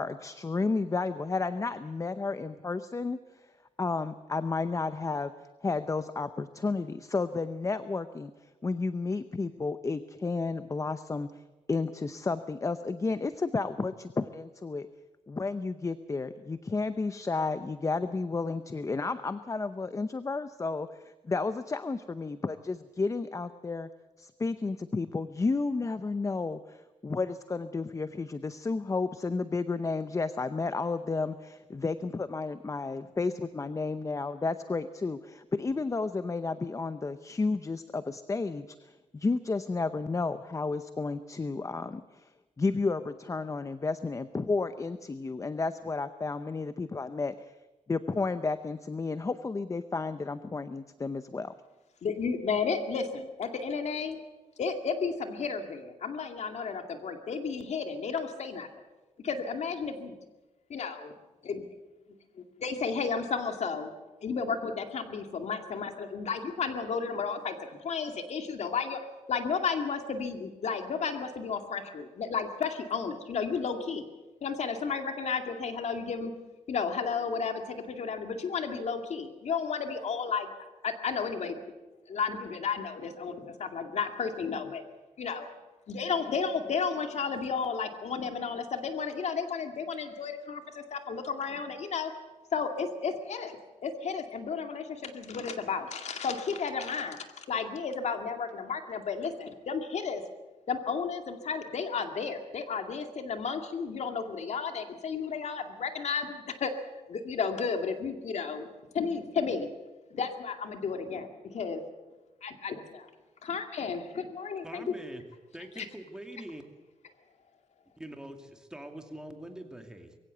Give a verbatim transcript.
are extremely valuable. Had I not met her in person, um, I might not have had those opportunities. So the networking, when you meet people, it can blossom into something else. Again, it's about what you put into it when you get there. You can't be shy. You got to be willing to. And I'm, I'm kind of an introvert, so that was a challenge for me. But just getting out there, speaking to people, you never know what it's going to do for your future. The Sue Hopes and the bigger names, yes, I met all of them. They can put my, my face with my name now. That's great too. But even those that may not be on the hugest of a stage, you just never know how it's going to um, give you a return on investment and pour into you. And that's what I found. Many of the people I met, they're pouring back into me, and hopefully they find that I'm pouring into them as well. You, man, it, listen, at the end of the day, It, it be some hitters there. I'm letting y'all know that off the break. They be hitting. They don't say nothing. Because imagine if, you know, if they say, hey, I'm so-and-so, and you've been working with that company for months and months. And like, you probably going to go to them with all types of complaints and issues and why you're, like, nobody wants to be, like, nobody wants to be on Front Street. Like, especially owners. You know, you low-key. You know what I'm saying? If somebody recognizes you, hey, hello, you give them, you know, hello, whatever, take a picture, whatever. But you want to be low-key. You don't want to be all like, I, I know anyway, a lot of people that I know that's owners and stuff, like, not personally know, but you know, they don't, they don't, they don't want y'all to be all like on them and all that stuff. They want to, you know, they want to, they want to enjoy the conference and stuff and look around and you know. So it's it's hitters, it's hitters, and building relationships is what it's about. So keep that in mind. Like, yeah, it's about networking and marketing, but listen, them hitters, them owners, them titles, they are there. They are there sitting amongst you. You don't know who they are. They can tell you who they are. If you recognize them, you know, good. But if you, you know, to me, to me, that's why I'm gonna do it again because. I, I just, Carmen, good morning. Carmen, thank you for waiting. You know, Star was long-winded, but hey,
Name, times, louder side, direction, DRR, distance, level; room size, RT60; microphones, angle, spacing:
voice 1, 0.0-3.5 3.8-5.3 5.6-11.4 11.7-14.9 15.3-23.9 24.2-42.3 42.6-47.5 47.9-51.5, left 3 dB, 25° left, 12 dB, 0.7 m, -32 dB
voice 2, 52.0-54.2 54.6-58.7 59.2-60.2 60.7-61.2 61.4-61.7 62.3-63.9 64.2-69.0 69.3-74.0 74.4-76.3 76.7-80.5 80.8-81.6 82.1-84.8 85.2-85.5 85.9-92.1 92.5-100.2 100.7-106.7 107.1-108.7 108.9-109.7 110.1-111.8 112.4-113.1 113.4-114.9 115.8-115.9, left 5 dB, 65° left, 6 dB, 2.3 m, -33 dB
voice 3, 114.6-115.2 115.5-116.6 118.0-118.4 118.7-120.1, right 1 dB, 5° right, 4 dB, 2.6 m, -43 dB
22.0 x 16.5 x 8.0 m, 1.2 s
wide cardioid pair, 115°, 12 cm